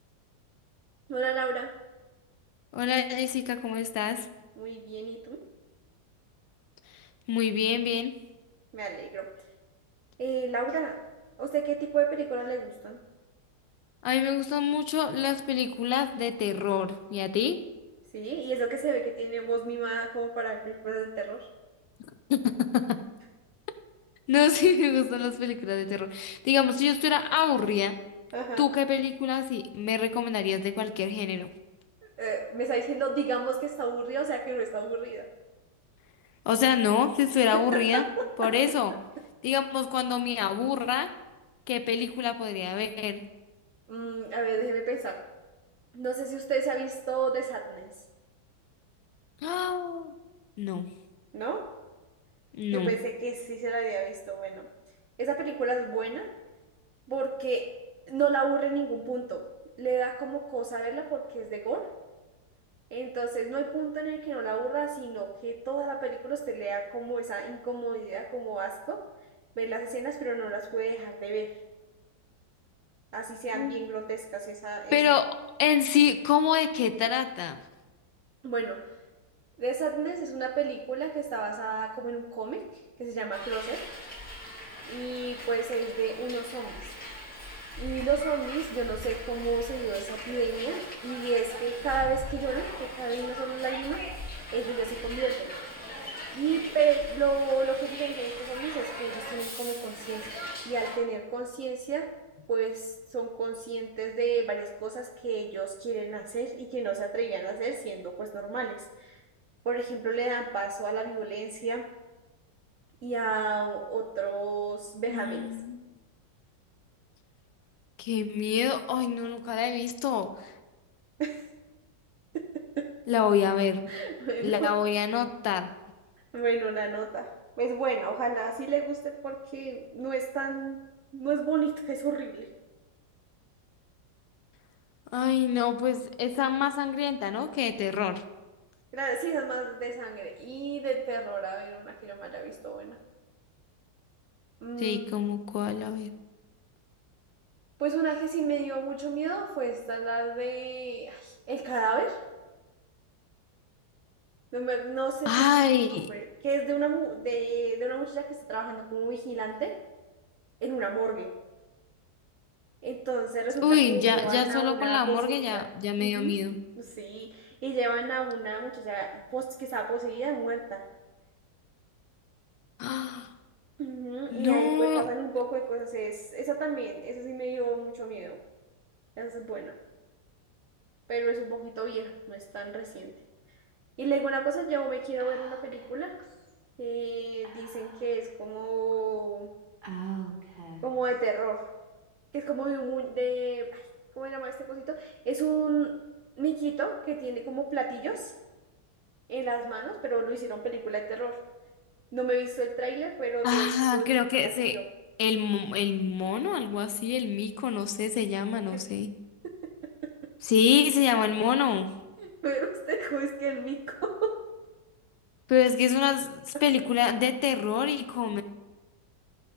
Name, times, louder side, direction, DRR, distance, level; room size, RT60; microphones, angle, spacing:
voice 1, 1.1-1.7 4.6-5.4 8.7-9.2 10.2-10.9 11.4-13.0 18.1-21.5 28.3-28.6 32.2-35.3 37.5-38.5 43.9-45.2 45.9-47.9 51.3-51.6 52.7-54.7 55.2-56.3 57.1-57.6 58.1-59.4 59.8-61.9 62.9-69.0 69.6-71.5 73.1-75.0 78.4-78.8 79.6-82.6 83.0-83.8 84.8-86.9 87.8-94.0 94.5-95.5 96.3-100.2 100.7-102.1 102.5-109.2 109.7-111.8 113.0-115.5 121.2-121.4 122.8-122.9 123.9-124.7 126.3-127.3 127.6-130.8 131.1-132.5 138.9-143.0 144.6-145.0 147.8-152.2 154.5-155.5 155.9-159.7 160.6-161.3 162.8-165.6 166.0-166.3 166.8-170.8 173.8-178.4 179.2-179.7 181.1-183.1 184.0-186.1 186.8-189.5 190.8-191.6 192.3-193.8 194.2-195.9 196.4-198.3 199.3-201.4 202.1-204.1 204.4-204.8 208.7-208.8 212.2-214.3, right 5 dB, 65° right, 2 dB, 0.8 m, -31 dB
voice 2, 2.7-4.2 7.3-8.1 14.0-17.6 22.3-23.0 24.3-27.9 28.6-31.5 36.5-38.0 38.4-38.9 39.4-41.1 41.7-43.2 49.4-50.1 50.6-50.9 52.6-52.9 73.5-73.8 74.9-75.2 75.6-77.6 115.1-115.8 118.0-120.5 123.1-123.8 124.4-125.7 135.1-138.2 144.8-146.1 155.3-156.1 163.6-166.6 172.8-173.3 174.3-175.0 203.4-204.8 205.2-209.1 210.4-211.9 215.5-218.4, left 9 dB, 80° left, 11 dB, 1.3 m, -26 dB
Hiss, 83.3-101.0, left 1 dB, 5° left, 1.6 m, -40 dB
Whispering, 185.2-185.9 186.2-186.3 187.4-188.3 188.9-189.0 189.8-191.0, right 7 dB, 35° right, 1.0 m, -41 dB
12.5 x 4.2 x 5.3 m, 1.1 s
omnidirectional pair, 2.0 m